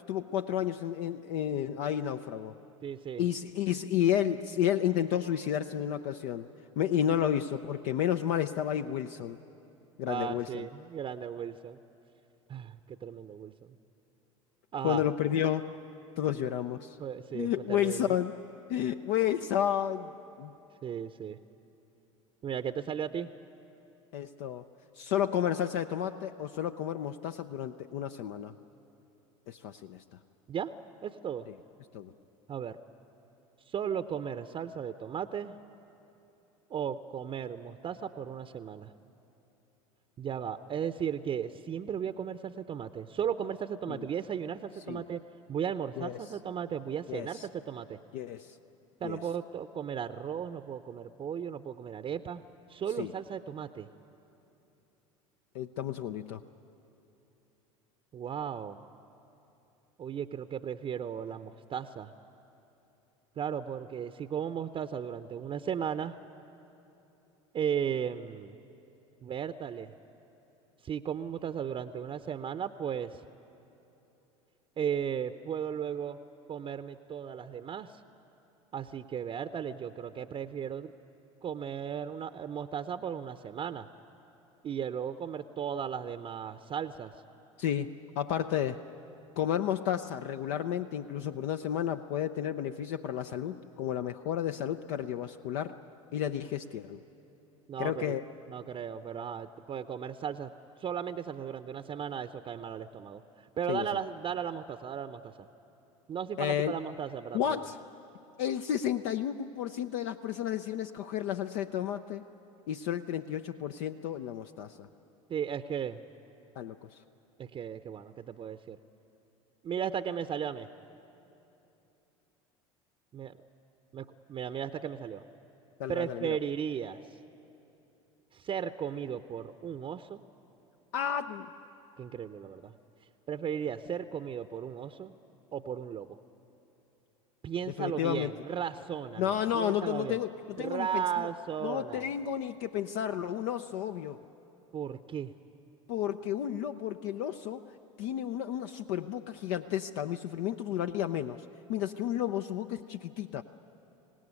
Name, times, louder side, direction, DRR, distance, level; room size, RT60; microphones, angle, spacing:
voice 1, 0.1-2.5 3.2-6.5 6.8-9.4 10.0-10.7 14.8-15.7 16.2-17.0 17.3-18.3 18.7-20.1 20.4-20.5 24.1-24.6 25.0-28.5 29.5-30.0 31.5-31.6 31.9-32.1 43.9-44.1 44.9-45.1 46.0-46.2 47.1-47.5 48.1-48.6 49.0-49.2 53.0-53.1 55.5-56.4 87.6-87.9 88.2-88.8 89.4-95.7 96.1-97.0 97.8-98.2 103.7-103.9 106.4-106.8 107.3-107.8 108.4-112.3 112.7-114.9 116.6-116.8 125.8-126.4 130.9-131.5 137.8-138.3 139.2-141.3 141.6-144.2 145.9-147.6 148.0-153.4, left 10 dB, 60° left, 8 dB, 0.7 m, -31 dB
voice 2, 2.8-3.2 10.1-11.8 12.5-13.5 14.7-15.0 17.0-18.1 20.8-21.4 22.4-23.3 30.5-30.7 31.0-31.5 32.5-32.8 33.7-35.5 36.7-38.9 40.2-45.2 45.5-48.0 49.0-52.4 52.7-53.9 58.1-58.8 60.0-62.1 63.4-66.2 67.5-68.5 69.2-69.9 70.8-73.2 74.8-76.2 76.5-78.0 78.7-80.9 81.4-83.9 84.6-87.1 97.7-98.1 98.5-100.5 100.8-105.3 106.1-107.6 115.3-116.0 117.4-118.8 119.6-120.7 123.1-123.4 123.9-125.2 125.9-127.2 128.3-130.2 132.0-132.7 133.3-135.1 135.5-136.1 137.4-140.2 140.6-142.1 144.7-145.3, right 8 dB, 30° right, 10 dB, 0.7 m, -36 dB
25.0 x 17.5 x 9.7 m, 3.0 s
hypercardioid pair, 75°, 17 cm